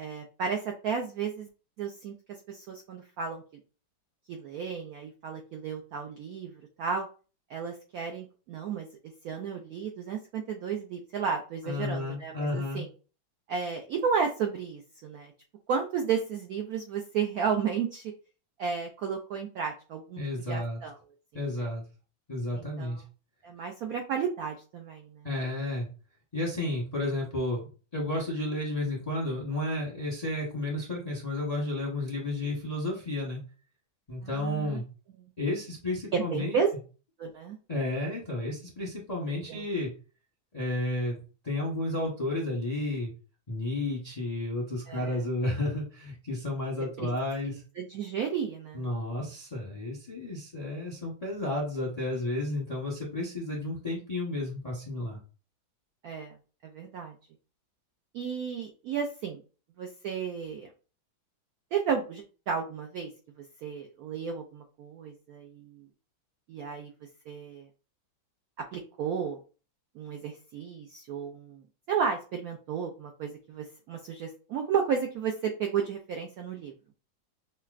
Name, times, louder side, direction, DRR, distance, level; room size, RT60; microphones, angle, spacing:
voice 1, 0.0-1.5 1.8-2.2 2.5-3.4 4.3-7.1 7.5-8.9 9.2-12.9 13.5-15.3 15.7-18.0 18.6-20.2 20.5-21.0 22.5-23.0 23.4-25.3 34.2-34.8 35.2-35.3 36.1-36.7 37.2-37.6 39.5-39.7 44.9-45.2 47.0-47.1 47.4-48.9 56.0-56.3 56.6-57.1 58.1-59.4 59.8-60.7 61.7-63.1 63.4-65.9 66.5-66.9 67.3-67.7 68.6-69.4 69.9-76.7, right 6 dB, 85° right, 3 dB, 0.8 m, -33 dB
voice 2, 11.6-12.8 20.2-20.8 21.3-21.9 22.3-23.0 25.2-25.9 26.3-27.7 27.9-33.4 34.1-34.8 35.4-36.6 37.7-39.9 40.5-43.1 43.5-47.5 48.7-55.2, left 1 dB, 40° left, -3 dB, 0.5 m, -32 dB
5.6 x 2.1 x 2.4 m, 0.36 s
omnidirectional pair, 2.1 m